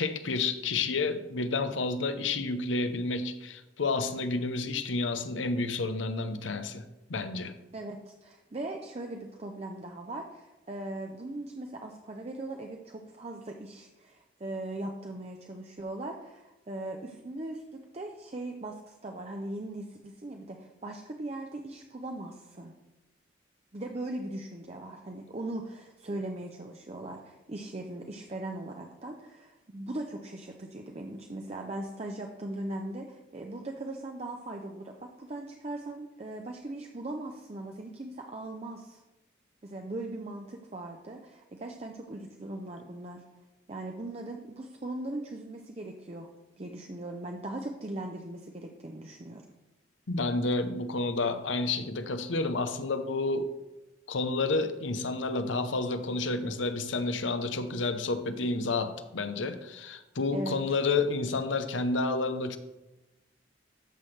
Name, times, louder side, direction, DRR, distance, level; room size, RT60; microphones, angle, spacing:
voice 1, 0.0-6.8 7.1-7.5 50.1-53.5 54.1-62.6, left 3 dB, 85° left, 10 dB, 0.8 m, -30 dB
voice 2, 7.7-22.7 23.7-39.0 39.6-43.2 43.7-46.3 46.6-49.4 60.3-60.6, right 2 dB, 35° right, 2 dB, 0.6 m, -39 dB
13.5 x 6.0 x 3.3 m, 1.0 s
head